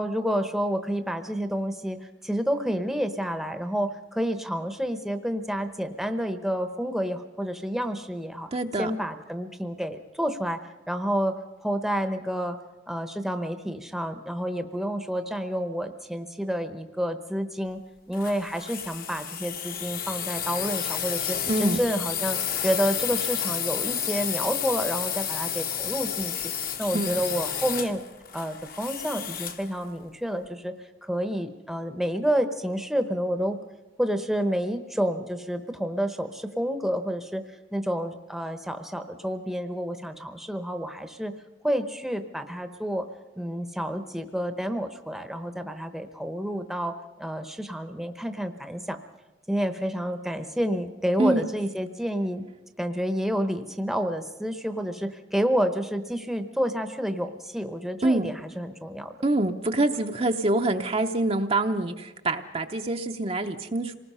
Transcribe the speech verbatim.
如果说我可以把这些东西其实都可以列下来，然后可以尝试一些更加简单的一个风格也好，或者是样式也好，对的。先把成品给做出来，然后 po 在那个，呃，社交媒体上，然后也不用说占用我前期的一个资金。因为还是想把这些资金放在刀刃上，或者是真嗯。正好像觉得这个市场有一些苗头了，然后再把它给投入进去。那我觉得嗯。我后面，呃，的方向已经非常明确了，就是可以呃，每一个形式可能我都或者是每一种就是不同的首饰风格，或者是那种，呃，小小的周边，如果我想尝试的话，我还是会去把它做，嗯，小几个 demo 出来，然后再把它给投入到，呃，市场里面看看反响。今天也非常感谢你给我的这一嗯。些建议，感觉也有理清到我的思绪，或者是给我就是继续做下去的勇气，我觉得这一点嗯。还是很重要的。嗯，不客气不客气，我很开心能帮你把把这些事情来理清楚。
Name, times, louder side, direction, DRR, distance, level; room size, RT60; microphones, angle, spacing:
voice 1, 0.0-8.5 8.8-10.6 10.9-12.6 12.9-17.8 18.1-26.5 26.8-28.0 28.3-30.7 31.0-33.6 34.0-37.4 37.7-41.3 41.6-43.1 43.4-49.0 49.5-52.4 52.8-59.1, equal, ahead, 8 dB, 0.9 m, -29 dB
voice 2, 8.5-8.9 21.5-21.8 26.9-27.2 51.2-51.4 58.0-58.3 59.2-63.9, right 2 dB, 30° right, 4 dB, 0.7 m, -25 dB
sound 1, 18.1-29.7, left 9 dB, 45° left, 1.1 m, -31 dB
27.0 x 19.0 x 5.6 m, 1.1 s
head